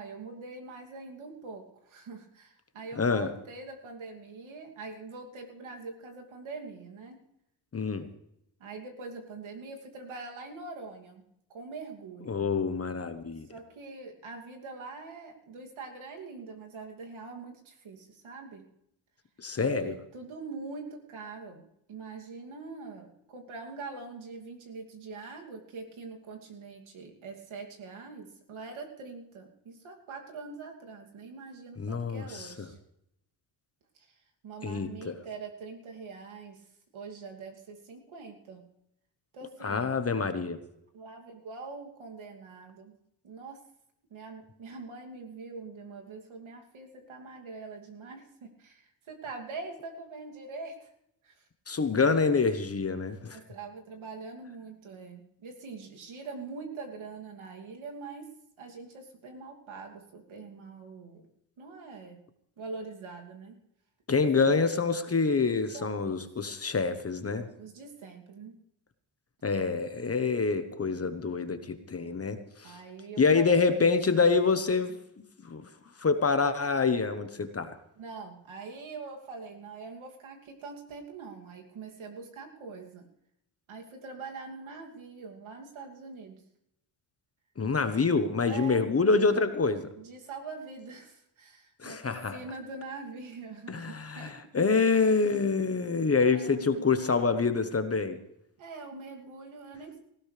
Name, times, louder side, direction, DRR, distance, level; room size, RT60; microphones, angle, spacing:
voice 1, 0.0-7.2 8.6-11.2 11.5-12.4 13.5-18.6 19.5-32.8 34.0-34.2 34.4-36.6 36.9-38.6 39.3-39.9 40.9-43.0 43.2-43.6 44.1-50.9 51.2-51.4 53.3-58.3 58.6-61.2 61.6-62.2 62.6-63.6 64.1-64.5 65.5-66.2 67.6-68.6 72.6-74.0 78.0-83.1 83.7-86.4 88.4-88.9 90.0-94.4 94.7-95.5 96.2-96.9 98.6-100.0, right 4 dB, 70° right, 1 dB, 2.8 m, -44 dB
voice 2, 3.0-3.3 7.7-8.1 12.3-13.5 19.4-20.0 31.8-32.7 34.6-35.2 39.6-40.6 51.7-53.4 64.1-67.5 69.4-72.8 73.2-75.0 75.4-75.7 76.0-77.8 87.6-89.9 91.8-92.4 93.7-98.2, left 4 dB, 30° left, 9 dB, 1.1 m, -26 dB
18.0 x 16.0 x 3.4 m, 0.78 s
cardioid pair, 95°, 50 cm